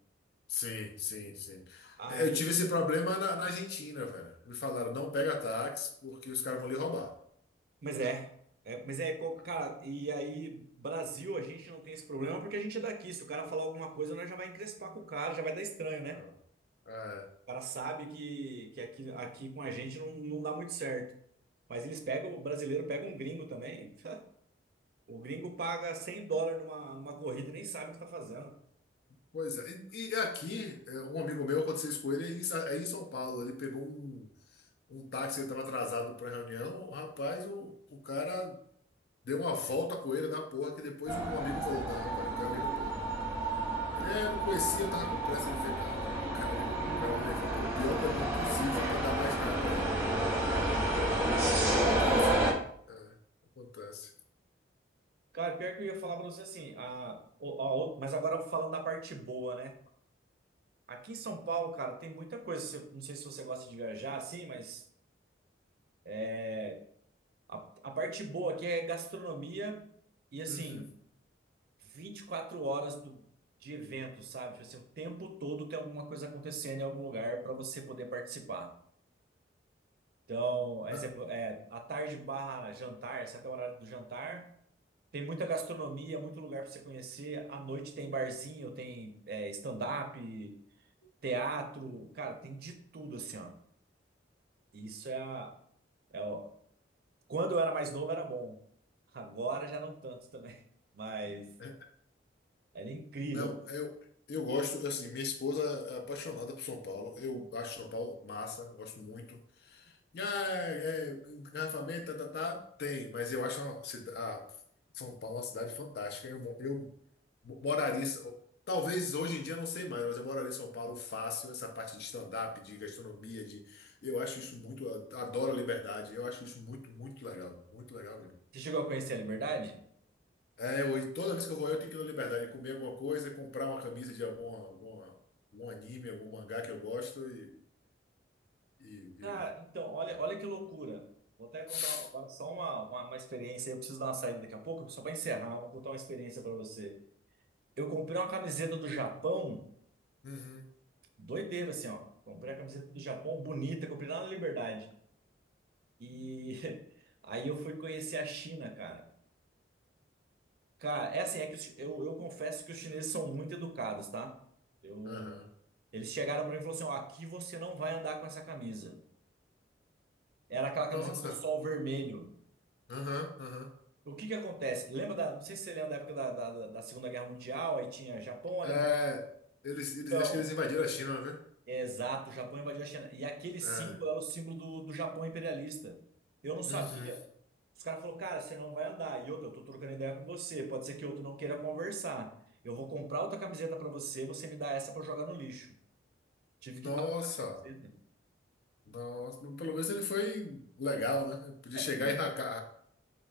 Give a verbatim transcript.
Sim, sim, sim. Eu tive esse Aí, problema na, na Argentina, velho. Me falaram, não pega táxi porque os caras vão lhe roubar. mas é, é, mas é, co- cara, e aí, Brasil, a gente não tem esse problema porque a gente é daqui. Se o cara falar alguma coisa, nós já vai encrespar com o cara, já vai dar estranho, né? Ah, é, O cara sabe que, que aqui, aqui com a gente não, não dá muito certo. Mas eles pegam, o brasileiro pega um gringo também. O gringo paga cem dólares numa, numa corrida e nem sabe o que está fazendo. pois é. E, e aqui, é, um amigo meu, aconteceu isso com ele, ele é em São Paulo. Ele pegou um, um táxi, ele estava atrasado para a reunião. Rapaz, o, o cara deu uma volta com ele na porra, que depois um amigo falou, não, cara, o cara me roubou. Ele é, não conhecia, tava com pressa, ele fez, não, cara, o cara, o cara me levou o pior caminho possível para dar mais nada para ele. Acontece. É, acontece. Cara, pior que eu ia falar pra você assim, a, o- a o- mas agora falando da parte boa, né? Aqui em São Paulo, cara, tem muita coisa. Você- Não sei se você gosta de viajar assim, mas a, a parte boa aqui é gastronomia e assim, Uhum. vinte e quatro horas do, de evento, sabe? Tipo assim, o tempo todo tem alguma coisa acontecendo em algum lugar para você poder participar. Então, Ah, exemplo, é, à tarde barra jantar, esse é o horário do jantar. Tem muita gastronomia, muito lugar para você conhecer. À noite tem barzinho, tem é, stand-up, teatro, cara, tem de tudo assim, ó. Isso é, a, é o, quando eu era mais novo era bom. Agora já não tanto também. Mas era não, incrível. eu, eu gosto, assim, minha esposa é apaixonada por São Paulo. Eu acho São Paulo massa, gosto muito. Ah, é, é, engarrafamento, tá, tá, tá, tem, mas eu acho uma cida- a São Paulo uma cidade fantástica. Eu, mo- eu moraria, talvez hoje em dia não sei mais, mas eu moraria em São Paulo fácil, essa parte de stand-up, de gastronomia, de, eu acho isso muito, adoro a liberdade, eu acho isso muito, muito legal, muito legal mesmo. Você chegou a conhecer a Liberdade? É, eu, toda vez que eu vou, eu tenho que ir na liberdade, comer alguma coisa, comprar uma camisa de algum, alguma, algum anime, algum mangá que eu gosto e, e, e- Cara, então, olha, olha que loucura. Vou até contar agora só uma, uma, uma experiência. Eu preciso dar uma saída daqui a pouco, só para encerrar, vou contar uma experiência para você. Eu comprei uma camiseta do Japão, Uhum. doideira assim, ó. Comprei a camiseta do Japão, bonita, comprei lá na Liberdade. E aí eu fui conhecer a China, cara. Cara, é assim, é que os- eu, eu confesso que os chineses são muito educados, tá? Eu, Aham. eles chegaram para mim e falaram assim, ó, aqui você não vai andar com essa camisa. Era aquela camiseta Nossa. do sol vermelho. Aham, aham. O que que acontece? Lembra da, não sei se você lembra da época da, da, da Segunda Guerra Mundial, aí tinha Japão, Alemanha. É, eles, eles, acho que eles Então, invadiram a China, né? é exato, o Japão invadiu a China. E aquele símbolo É. era o símbolo do, do Japão imperialista. Eu não Uhum. sabia. Os caras falaram, cara, você não vai andar. E outra, eu tô trocando ideia com você. Pode ser que outro não queira conversar. Eu vou comprar outra camiseta pra você, você me dá essa pra eu jogar no lixo. Tive que pagar a Nossa. camiseta. Nossa. Pelo menos ele foi legal, né? Podia É, chegar e na cara.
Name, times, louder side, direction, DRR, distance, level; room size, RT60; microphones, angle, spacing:
voice 1, 0.5-7.1 16.1-16.3 16.9-17.3 29.3-34.3 34.9-38.6 39.2-42.9 43.9-49.9 51.7-52.4 52.9-53.2 53.6-54.1 70.5-70.8 80.9-81.1 101.6-101.7 103.3-103.9 104.3-114.4 114.9-116.9 117.4-118.4 118.7-128.3 130.6-135.1 135.5-137.5 138.8-139.4 141.7-142.1 150.2-150.6 165.0-165.4 170.9-171.4 172.9-173.7 178.6-179.2 179.6-181.4 183.6-183.9 186.7-187.1 196.8-197.6 198.9-202.6, left 3 dB, 55° left, 5 dB, 0.4 m, -36 dB
voice 2, 2.0-2.4 7.8-8.3 8.7-16.3 17.5-21.1 21.7-24.2 25.1-28.5 51.3-52.0 55.3-59.7 60.9-64.8 66.1-66.8 67.5-69.9 70.3-70.9 71.9-73.2 73.6-78.7 80.3-84.5 85.1-90.5 91.2-93.5 94.7-95.5 96.1-96.5 97.3-98.6 99.1-100.6 100.9-101.5 102.7-103.5 128.5-129.8 139.2-141.0 141.4-147.0 147.8-149.6 151.2-154.9 156.0-156.8 157.2-159.1 160.8-164.3 164.8-165.4 165.9-169.0 170.5-172.3 174.1-178.8 180.1-180.4 181.7-186.0 186.4-187.2 187.8-192.3 192.6-195.7 196.6-197.0 197.6-197.9 201.7-202.1, right 3 dB, 55° right, 6 dB, 0.4 m, -38 dB
sound 1, 41.1-52.5, right 1 dB, 15° right, 0.7 m, -31 dB
4.0 x 3.2 x 2.4 m, 0.66 s
head